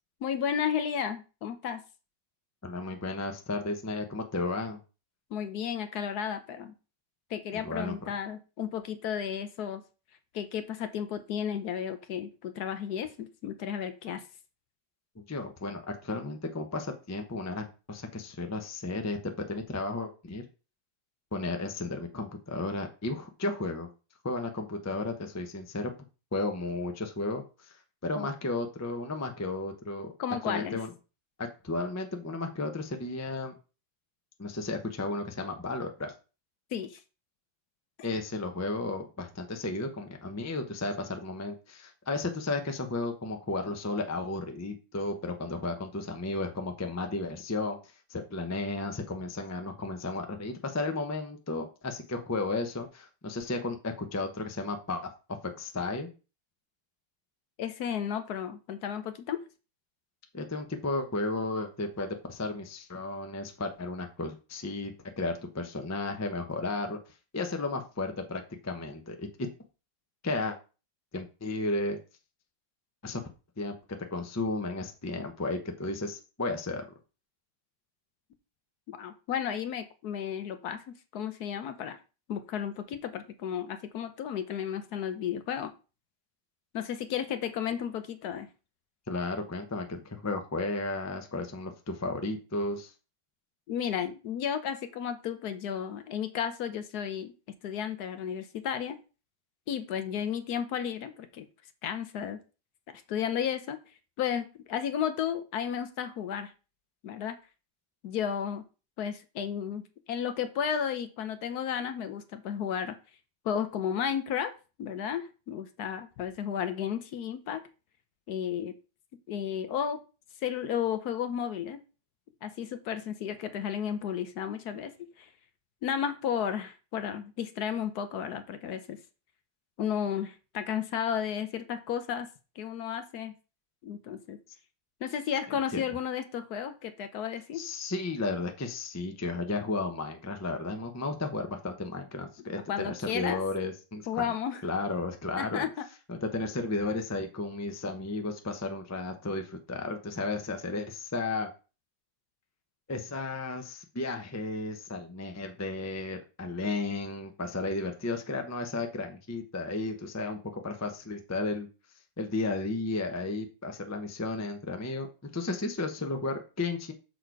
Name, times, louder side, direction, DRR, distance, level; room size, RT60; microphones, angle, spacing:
voice 1, 0.2-1.8 5.3-6.7 7.3-9.8 10.3-14.2 28.1-28.3 30.2-30.8 36.7-37.0 57.6-59.4 78.9-82.0 82.3-85.7 86.7-88.5 93.7-97.3 97.6-99.0 99.7-101.5 101.8-102.4 102.9-103.8 104.2-106.5 107.0-107.4 108.0-108.6 109.0-113.0 113.4-114.5 114.8-117.6 118.3-118.7 119.3-120.0 120.4-121.8 122.4-124.9 125.2-125.3 125.8-129.0 129.8-132.3 132.6-133.3 133.8-134.4 135.0-137.6 142.7-143.4 144.1-144.6 145.4-145.8, left 8 dB, 70° left, 9 dB, 1.2 m, -33 dB
voice 2, 2.6-4.8 7.5-8.0 15.2-20.4 21.3-23.9 24.2-25.9 26.3-27.8 28.0-30.1 30.5-30.9 31.4-33.6 34.4-36.1 38.0-47.8 48.1-55.1 55.6-56.1 60.3-67.0 67.3-69.3 70.2-70.6 71.1-72.0 73.0-73.2 73.6-73.7 74.1-76.9 89.1-92.9 135.7-135.8 137.5-144.3 144.6-145.7 146.1-151.5 152.9-161.7 162.2-165.1 165.3-166.9, left 2 dB, 25° left, 5 dB, 0.4 m, -33 dB
6.4 x 4.2 x 4.6 m, 0.33 s
omnidirectional pair, 1.9 m